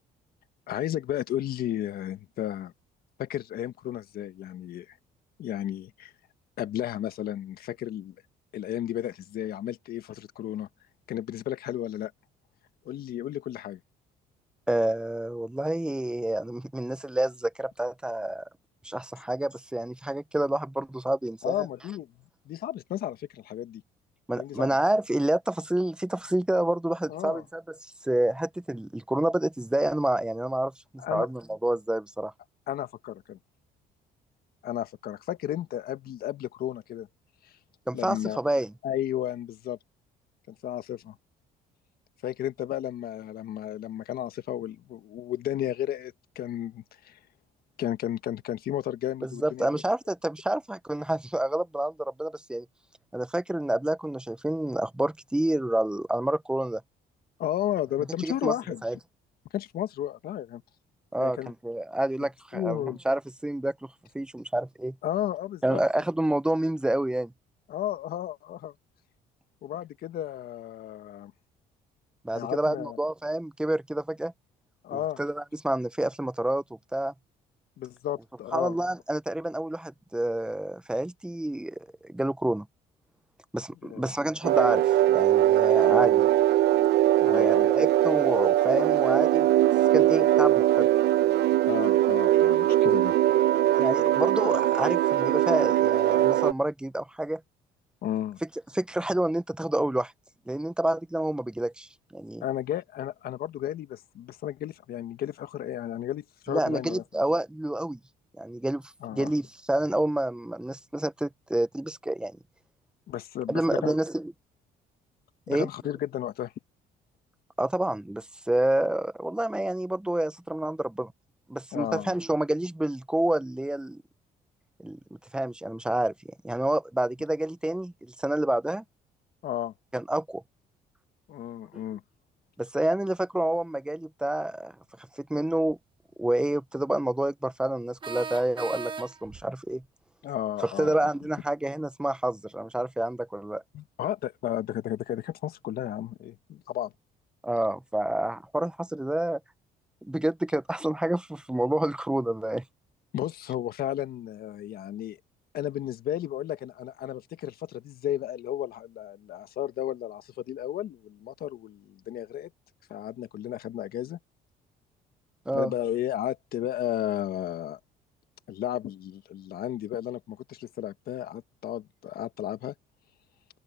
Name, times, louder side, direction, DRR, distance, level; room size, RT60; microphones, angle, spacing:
voice 1, 0.7-2.7 3.2-5.0 5.4-6.1 6.6-8.1 8.5-10.7 11.1-12.1 12.8-13.8 21.4-23.8 24.3-24.7 27.1-27.4 31.0-31.3 32.7-33.4 34.6-37.1 37.9-38.4 38.8-39.8 40.5-41.2 42.2-47.2 47.8-49.7 57.4-58.8 59.5-60.6 61.1-61.5 62.5-63.0 65.0-65.8 67.7-68.7 69.6-71.3 72.3-73.0 74.8-75.2 77.8-78.8 83.8-84.1 85.8-86.2 87.2-87.7 91.7-93.2 98.0-98.4 102.4-107.0 109.0-109.3 113.1-114.0 115.5-116.5 121.7-122.2 129.4-129.7 131.3-132.0 140.2-141.1 143.7-146.9 153.1-155.2 155.5-162.5 162.9-164.2 165.5-167.8 168.5-172.7, left 12 dB, 65° left, 1.6 m, -33 dB
voice 2, 14.7-18.5 18.8-21.7 24.3-32.3 37.9-38.7 49.2-52.7 53.1-56.8 58.2-58.5 58.8-58.9 61.1-65.0 65.6-67.3 72.2-74.3 74.9-76.6 76.9-77.1 78.5-82.7 83.5-84.8 85.1-86.3 87.3-89.5 89.9-90.9 93.8-97.4 98.7-100.1 100.5-102.4 106.5-108.0 108.4-108.8 109.1-112.4 113.5-114.3 115.5-115.7 117.6-121.1 121.5-124.0 124.8-125.0 125.3-126.1 126.4-128.8 129.9-130.4 132.6-134.7 135.2-135.8 136.2-139.8 140.6-143.6 147.4-149.4 150.0-152.6 165.5-165.7, right 1 dB, 5° right, 0.8 m, -28 dB
sound 1, 84.4-96.5, right 13 dB, 75° right, 1.0 m, -21 dB
sound 2, 135.7-135.8 138.0-139.4, right 5 dB, 30° right, 1.3 m, -37 dB
open air
cardioid pair, 110°, 17 cm